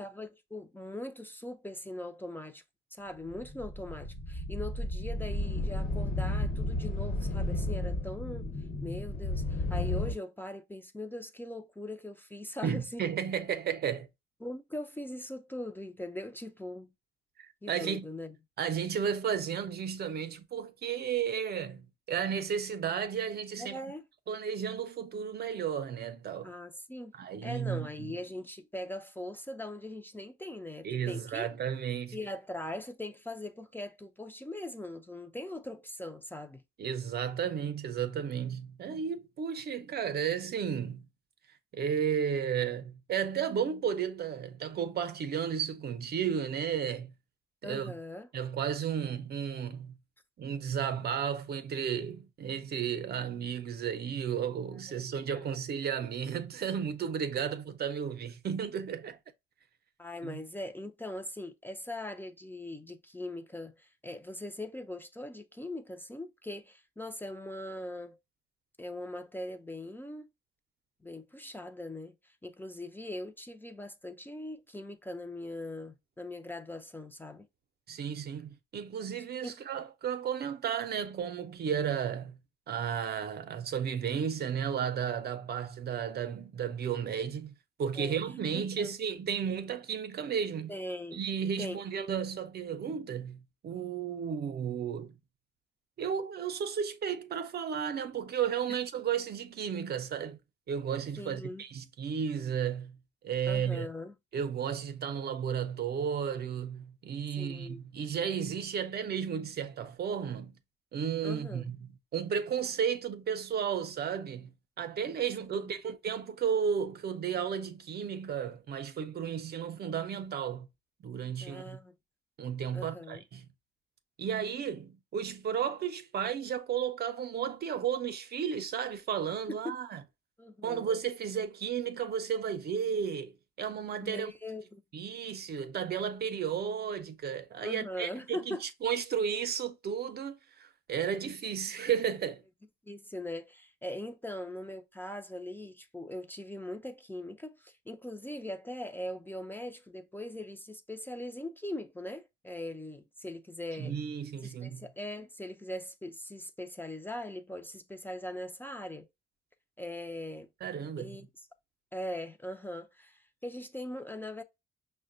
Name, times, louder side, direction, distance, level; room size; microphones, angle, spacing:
voice 1, 0.0-2.6 2.9-8.5 8.8-13.0 14.4-16.9 17.6-18.3 23.6-24.0 26.4-27.1 27.4-31.5 32.1-36.6 47.6-48.3 55.1-55.5 60.0-68.2 68.8-70.3 71.0-77.5 79.4-79.5 88.0-88.2 88.5-88.9 90.7-91.2 91.6-91.8 98.7-98.8 101.2-101.6 103.5-104.1 107.3-107.8 111.2-111.6 115.5-115.8 121.4-121.9 122.7-123.2 129.5-129.7 130.4-130.9 134.0-134.8 137.6-138.6 142.9-154.0 154.4-159.1 159.8-160.5 161.0-161.3 161.9-164.4, left 1 dB, 10° left, 0.5 m, -41 dB
sound 1, 3.3-10.1, left 1 dB, 45° left, 1.2 m, -33 dB
voice 2, 12.6-14.1 17.4-18.1 18.6-23.8 24.3-26.5 27.2-28.1 30.8-32.2 36.8-41.0 41.7-47.1 47.6-48.0 48.3-50.0 50.4-59.2 60.2-60.4 77.9-82.4 82.7-87.5 87.8-90.7 91.1-95.1 96.0-100.4 100.7-103.0 103.2-103.9 104.3-110.6 110.9-120.7 121.0-121.8 122.4-123.5 124.2-130.0 130.6-134.3 134.9-142.4 153.8-154.8 160.6-161.2, right 7 dB, 55° right, 0.6 m, -33 dB
5.6 x 2.2 x 2.5 m
cardioid pair, 90°, 20 cm